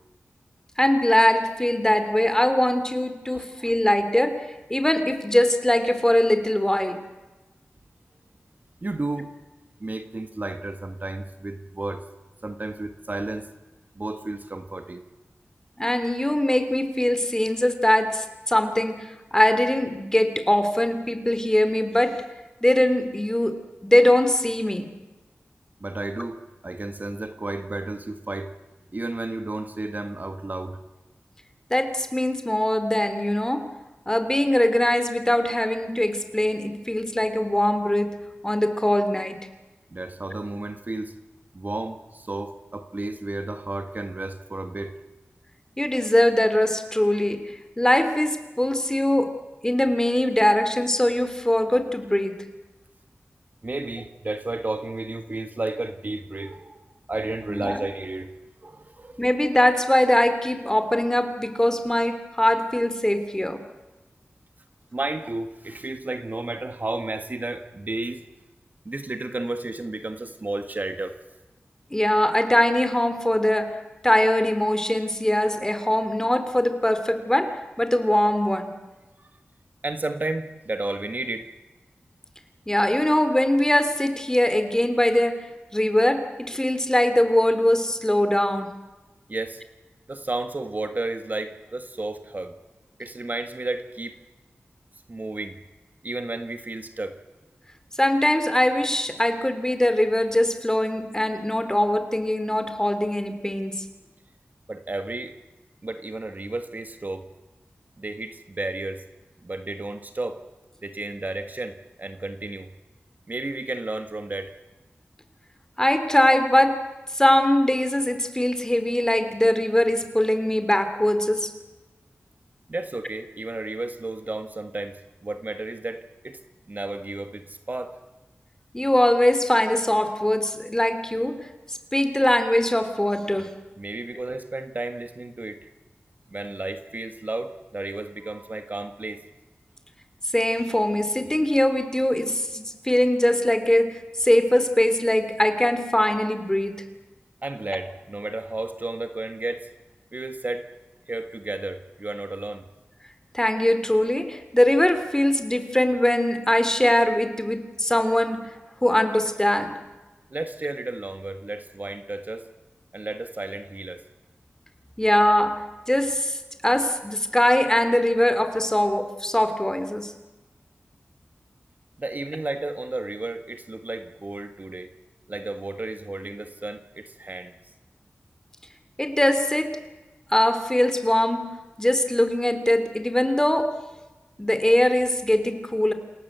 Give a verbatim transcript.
I'm glad it feel that way. I want you to feel lighter, even if just like for a little while. You do make things lighter sometimes with words, sometimes with silence. Both feels comforting. And you make me feel seen as that's something I didn't get often. People hear me, but they don't you they don't see me. But I do. I can sense that quiet battles you fight, even when you don't say them out loud. That means more than, you know, uh, being recognized without having to explain. It feels like a warm breath on the cold night. That's how the moment feels warm, soft, a place where the heart can rest for a bit. You deserve that rest truly. Life is pulls you in the many directions, so you forgot to breathe. Maybe that's why talking with you feels like a deep breath I didn't realize I needed. Maybe that's why I keep opening up because my heart feels safe here. Mine too, it feels like no matter how messy the day is, this little conversation becomes a small shelter. Yeah, a tiny home for the tired emotions. Yes, a home not for the perfect one, but the warm one. And sometimes that all we needed. Yeah, you know, when we are sit here again by the river, it feels like the world was slow down. Yes, the sounds of water is like a soft hug. It reminds me that keep moving even when we feel stuck. Sometimes I wish I could be the river just flowing and not overthinking, not holding any pains. But every but even a river's face rope, they hit barriers, but they don't stop. They change direction and continue. Maybe we can learn from that. I try, but some days it feels heavy like the river is pulling me backwards. That's okay. Even a river slows down sometimes. What matters is that it's never give up its path. You always find the soft words like you speak the language of water. Maybe because I spend time listening to it. When life feels loud, the river becomes my calm place. Same for me. Sitting here with you is feeling just like a safer space, like I can finally breathe. I'm glad. No matter how strong the current gets, we will sit here together. You are not alone. Thank you, truly. The river feels different when I share it with someone who understands. Let's stay a little longer. Let's wine touch us and let the silent heal us. Yeah, just us, the sky, and the river of the so- soft voices. The evening light on the river, it's look like gold today, like the water is holding the sun its hands. It does it uh, feels warm just looking at it, even though the air is getting cooler.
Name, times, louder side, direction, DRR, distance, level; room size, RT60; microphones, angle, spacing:
voice 1, 0.8-7.0 15.8-22.2 22.6-24.9 31.7-33.6 34.1-38.1 38.4-39.4 45.8-47.4 47.8-49.3 49.6-52.3 57.5-57.8 59.2-63.6 71.9-73.8 74.0-78.7 82.7-85.5 85.7-88.7 98.0-103.8 115.8-116.8 117.1-121.5 128.7-133.5 140.3-146.8 153.3-158.5 158.8-159.7 165.0-165.5 165.9-170.1 179.0-179.7 180.3-181.5 181.8-183.7 184.4-185.9, left 1 dB, 15° left, 9 dB, 3.2 m, -22 dB
voice 2, 8.8-9.4 9.8-12.0 12.4-13.5 14.0-15.1 25.8-28.5 28.9-30.8 39.9-41.1 41.5-45.0 53.6-58.3 58.6-59.2 64.9-68.2 68.9-71.2 79.2-79.3 79.8-81.5 89.3-89.6 90.1-92.6 93.0-94.2 95.1-95.6 96.0-97.2 104.7-105.4 105.8-107.3 108.0-109.0 109.4-110.4 110.8-112.7 113.3-114.5 122.7-126.4 126.7-127.9 133.8-135.6 136.3-139.2 147.4-149.7 150.1-150.7 151.1-152.6 160.3-162.5 162.9-164.0 172.0-174.9 175.3-177.6, right 2 dB, 45° right, 8 dB, 1.7 m, -32 dB
28.0 x 17.5 x 8.2 m, 1.2 s
wide cardioid pair, 65°, 4 cm